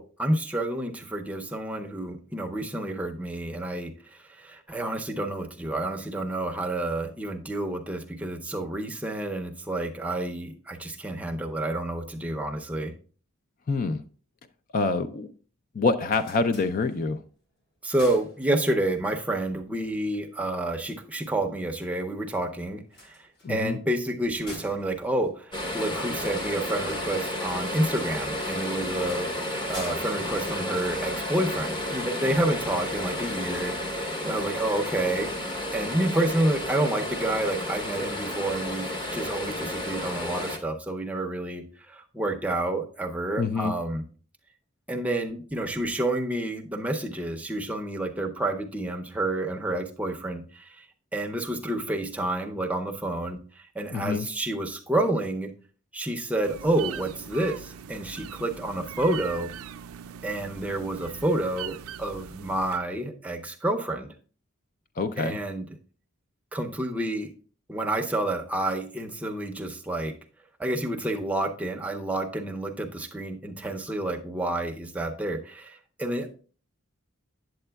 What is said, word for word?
I'm struggling to forgive someone who, you know, recently hurt me, and I I honestly don't know what to do. I honestly don't know how to even deal with this because it's so recent and it's like I I just can't handle it. I don't know what to do, honestly. Hmm. Uh, what hap how did they hurt you? So yesterday, my friend, we uh she she called me yesterday. We were talking, and Mhm. basically she was telling me like, "Oh, look who sent me a friend request on Instagram," and it was a, a friend request from her ex-boyfriend. Th- They haven't talked in like a year, and I was like, "Oh, okay." And me personally, like, I don't like the guy. Like I met him before, and we just always disagreed on a lot of stuff, so we never really worked out ever. Mhm. Um, and then, you know, she was showing me the messages. She was showing me like their private D Ms, her and her ex-boyfriend, and this was through FaceTime, like, on the phone, and as Mhm. she was scrolling, she said, "Oh, what's this?" And she clicked on a photo, and there was a photo of my ex-girlfriend, Okay. and completely when I saw that, I instantly just, like, I guess you would say logged in. I logged in and looked at the screen intensely, like, "Why is that there?" And then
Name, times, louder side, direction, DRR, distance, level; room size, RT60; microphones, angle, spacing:
voice 1, 0.0-12.9 17.8-29.3 29.7-35.3 35.7-44.0 44.9-50.9 51.1-55.5 55.9-59.5 60.2-64.1 65.2-65.7 66.5-67.3 67.7-70.1 70.6-76.3, right 1 dB, 5° right, 4 dB, 0.6 m, -29 dB
voice 2, 13.7-14.0 14.7-15.3 15.7-17.2 23.4-23.8 43.4-43.7 53.9-54.3 65.0-65.4, left 3 dB, 40° left, 10 dB, 0.4 m, -26 dB
sound 1, 15.8-17.3 17.7-19.0 22.8-26.3 28.3-31.4, left 1 dB, 55° left, 1.8 m, -47 dB
sound 2, 25.5-40.6, left 1 dB, 20° left, 0.8 m, -32 dB
sound 3, 56.4-62.8, right 8 dB, 85° right, 0.4 m, -41 dB
8.0 x 7.7 x 2.2 m, 0.41 s
head